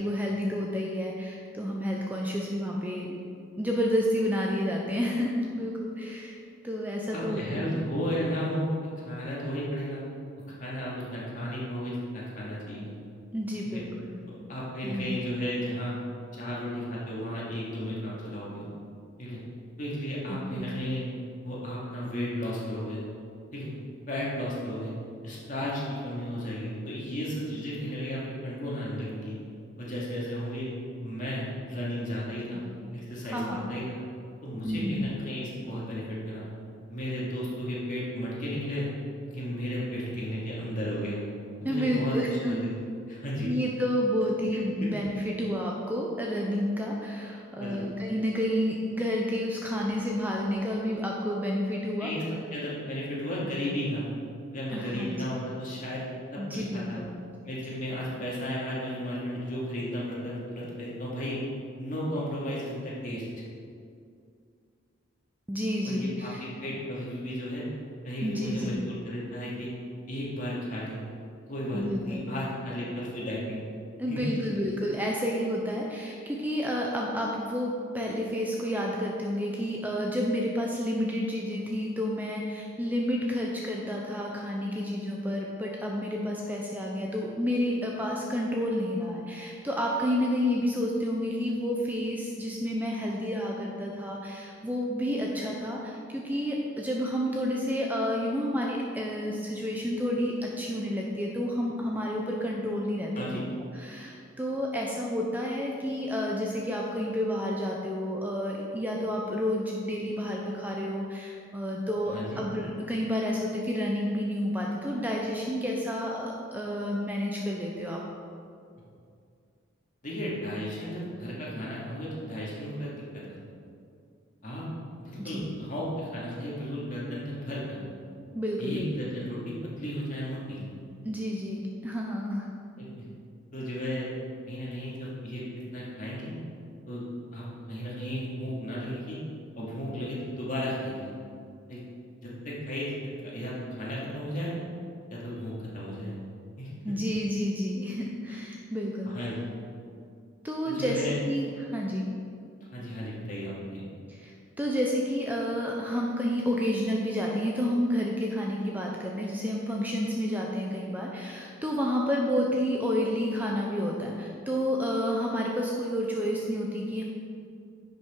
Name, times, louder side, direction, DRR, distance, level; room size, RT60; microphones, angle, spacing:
voice 1, 0.0-3.2 3.6-6.4 6.6-7.8 13.3-14.2 14.8-15.1 20.3-20.7 32.8-32.9 33.2-33.7 34.6-35.0 41.6-42.6 43.4-52.1 54.7-55.2 56.4-57.2 65.5-66.5 68.2-68.8 71.7-72.3 74.0-103.4 103.7-118.0 125.2-125.5 128.3-129.1 131.0-132.5 146.8-149.1 150.4-152.1 154.1-167.0, equal, 10° right, -2 dB, 0.6 m, -30 dB
voice 2, 7.1-10.0 10.4-12.9 13.6-13.8 14.5-15.9 16.3-18.7 19.2-19.4 19.8-21.1 21.4-23.0 23.5-23.7 24.1-24.9 25.2-29.4 29.8-30.7 31.0-32.6 32.9-34.0 34.4-36.5 36.9-38.9 39.3-41.2 41.6-42.8 43.1-43.5 44.5-44.6 47.6-47.8 52.0-52.2 52.5-54.1 54.5-56.0 56.3-57.0 57.5-61.4 61.8-63.3 65.8-67.6 68.0-69.7 70.1-71.0 71.5-73.7 74.1-74.2 103.2-103.4 112.1-112.4 120.0-123.4 124.4-124.7 125.0-127.8 128.6-130.7 132.8-133.1 133.5-134.1 134.5-135.4 135.7-136.3 136.9-137.0 137.3-139.2 139.6-141.1 141.7-141.8 142.2-142.9 143.2-144.5 145.1-146.1 146.6-146.7 149.0-149.6 150.6-151.2 152.7-153.8, equal, 40° left, -6 dB, 2.4 m, -34 dB
10.5 x 6.1 x 4.6 m, 2.4 s
head